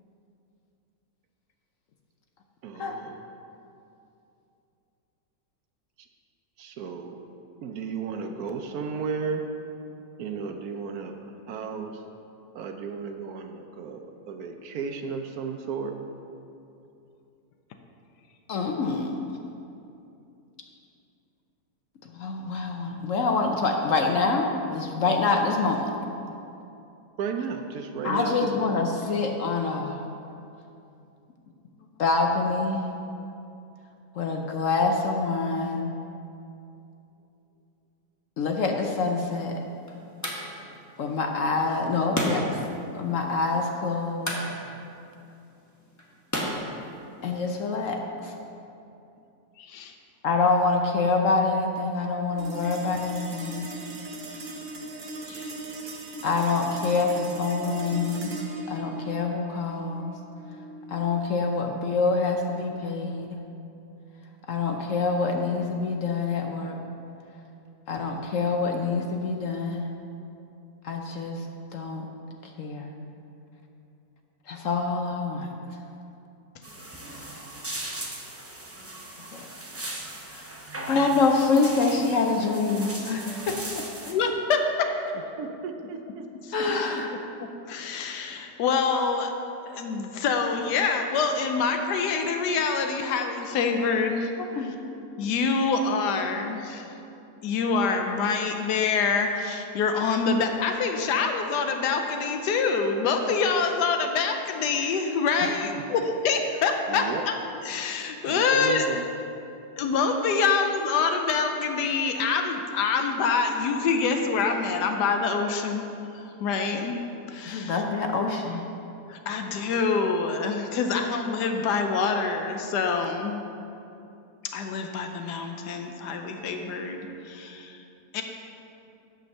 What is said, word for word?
So, do you want to go somewhere? You know, do you want to have a house? Uh, do you want to go on like a, a vacation of some sort? Mm. Well, well, where I want to right now, this, right now at this moment. Right now, just right I now. I just want to sit on a balcony with a glass of wine, look at the sunset with my eyes, no, yes, with my eyes closed, and just relax. I don't want to care about anything. I don't want to worry about anything. I don't care if the phone rings. I don't care who calls. I don't care what bill has to be paid. I don't care what needs to be done at work. I don't care what needs to be done. I just don't care. That's all I want. And I know Free said she had a dream. Well, so yeah, well, in my creative reality, highly favored, you are, you are right there. You're on the, ba- I think Shy was on the balcony too. Both of y'all is on the balcony, right? Both of y'all was on the balcony. I'm, I'm by, you can guess where I'm at. I'm by the ocean, right? You love that ocean. I do, because I don't live by water, so I live by the mountains, highly favored. And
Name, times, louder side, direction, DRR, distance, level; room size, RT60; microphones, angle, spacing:
voice 1, 2.6-3.2 6.6-7.2 7.6-9.4 10.2-11.1 11.5-12.0 12.5-15.9 27.2-29.0 85.4-86.2 86.7-87.0 106.9-107.2 108.3-109.1, right 5 dB, 70° right, 5 dB, 1.1 m, -34 dB
voice 2, 18.5-19.1 22.2-25.9 28.0-30.0 32.0-32.8 34.2-35.9 38.4-39.5 41.0-42.6 42.9-44.4 47.2-48.3 50.2-53.7 56.2-58.3 58.7-60.1 60.9-63.4 64.5-66.8 67.9-69.8 70.8-71.4 71.7-72.1 72.6-72.9 74.5-75.5 79.3-79.5 80.3-80.4 80.9-83.6 86.5-87.1 94.5-94.8 117.5-118.6, left 4 dB, 65° left, 3 dB, 0.9 m, -26 dB
sound 1, 39.0-47.5, equal, 15° left, 0.9 m, -35 dB
voice 3, 49.6-49.9 55.3-55.5 84.1-84.9 86.4-86.5 87.7-89.3 89.7-94.3 94.6-94.7 95.2-96.9 97.4-107.3 107.6-108.8 109.8-115.8 116.1-117.0 117.3-117.8 119.1-123.4 124.5-127.8 128.1-128.2, left 5 dB, 90° left, 5 dB, 1.3 m, -26 dB
sound 2, 52.4-63.0, right 1 dB, 45° right, 0.9 m, -39 dB
Grup Simon, 76.6-84.1, right 1 dB, 20° right, 0.4 m, -38 dB
9.0 x 5.3 x 6.5 m, 2.7 s
omnidirectional pair, 1.7 m